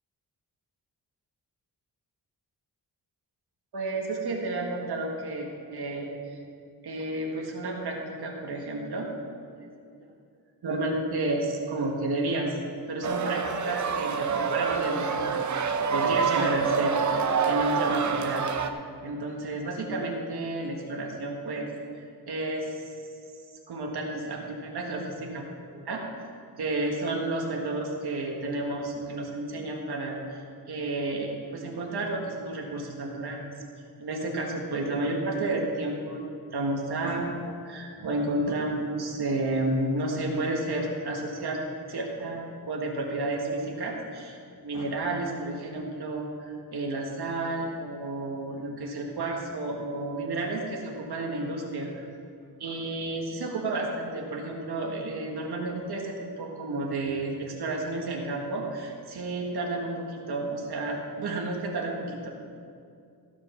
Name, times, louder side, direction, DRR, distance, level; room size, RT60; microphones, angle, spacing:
voice 1, 3.7-6.4 6.8-9.1 9.5-9.7 9.9-10.0 10.6-12.6 12.9-15.5 15.9-18.5 19.0-21.7 22.3-22.8 23.7-25.4 25.7-26.0 26.6-33.5 34.0-41.6 41.9-52.1 52.6-62.3, right 2 dB, 75° right, 0 dB, 1.7 m, -31 dB
sound 1, 13.0-18.7, right 6 dB, 45° right, 0.7 m, -27 dB
16.0 x 5.4 x 5.7 m, 2.4 s
wide cardioid pair, 100°, 39 cm